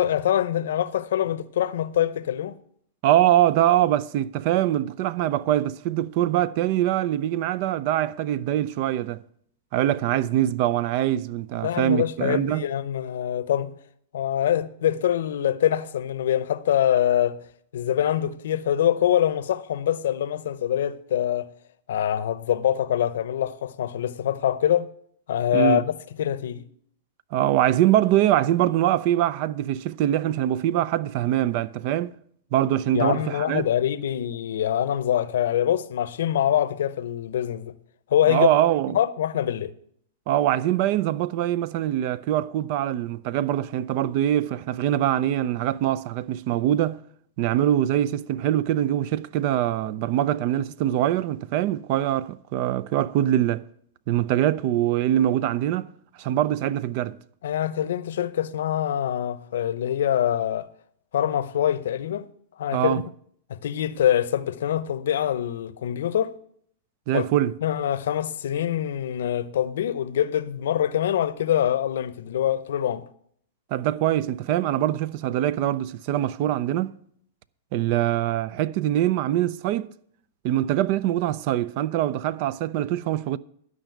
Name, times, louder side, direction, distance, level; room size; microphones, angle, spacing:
voice 1, 0.0-2.6 11.6-13.7 14.1-17.4 17.7-21.5 21.9-24.9 25.3-26.7 32.9-37.7 38.1-38.5 38.9-39.7 57.4-60.7 61.1-62.3 62.6-63.0 63.5-66.3 67.1-67.3 67.6-73.1, left 10 dB, 75° left, 0.7 m, -24 dB
voice 2, 3.0-9.2 9.7-12.6 25.5-25.8 27.3-32.1 32.5-33.7 38.3-39.0 40.3-47.0 47.4-53.7 54.1-55.9 56.2-57.2 62.7-63.0 67.1-67.6 73.7-77.0 77.7-79.9 80.4-83.4, right 12 dB, 50° right, 0.5 m, -23 dB
12.5 x 5.3 x 7.8 m
hypercardioid pair, 120°, 0 cm